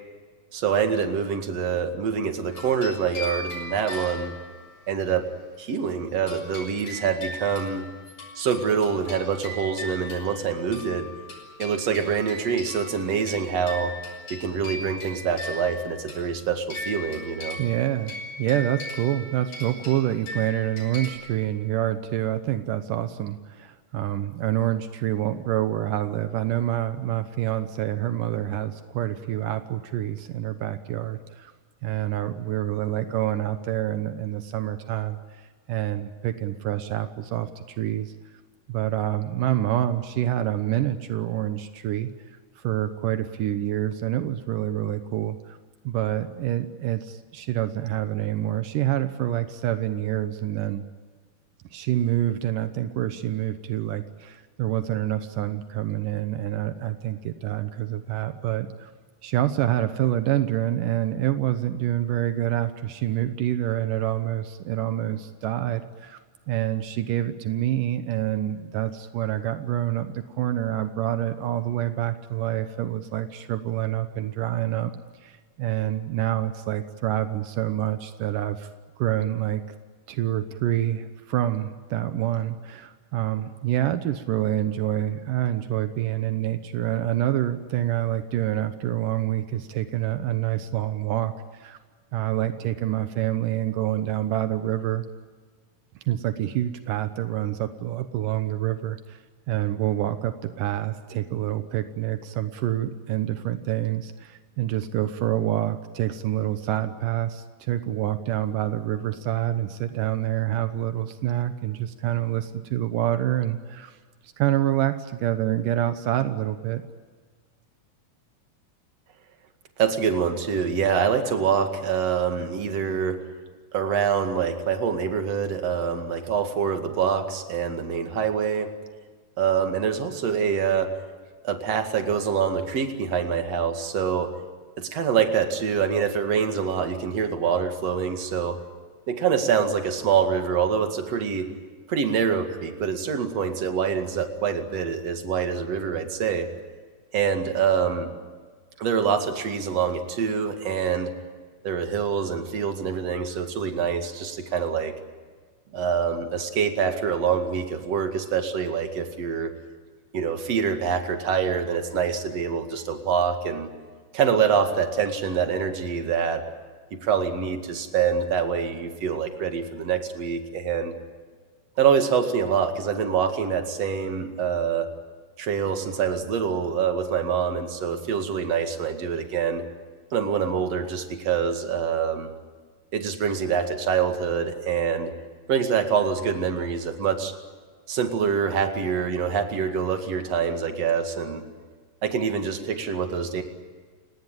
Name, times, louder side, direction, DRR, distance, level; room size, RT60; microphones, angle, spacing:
voice 1, 0.5-4.3 4.9-5.3 5.6-7.9 8.4-11.1 11.6-14.0 14.3-17.6 119.8-123.2 123.7-128.7 129.4-130.9 131.4-134.3 134.8-138.6 139.1-141.5 141.9-146.5 147.1-148.1 148.8-151.1 151.6-154.9 155.7-159.5 160.1-163.7 164.1-166.5 166.9-170.9 171.8-174.9 175.4-179.6 180.1-182.3 182.9-185.1 185.5-187.3 187.9-191.4 192.0-193.4, right 7 dB, 55° right, 6 dB, 3.1 m, -25 dB
sound 1, 2.5-5.0 6.3-21.2, left 1 dB, 55° left, 8.2 m, -38 dB
voice 2, 17.6-31.5 31.8-38.1 38.7-42.1 42.6-45.6 45.8-50.8 51.7-58.9 59.2-66.2 66.5-74.9 75.2-78.7 79.0-79.6 80.1-91.8 92.1-95.1 96.1-99.2 99.5-114.0 114.2-116.8, right 13 dB, 85° right, 9 dB, 2.6 m, -27 dB
30.0 x 18.0 x 9.0 m, 1.5 s
omnidirectional pair, 3.7 m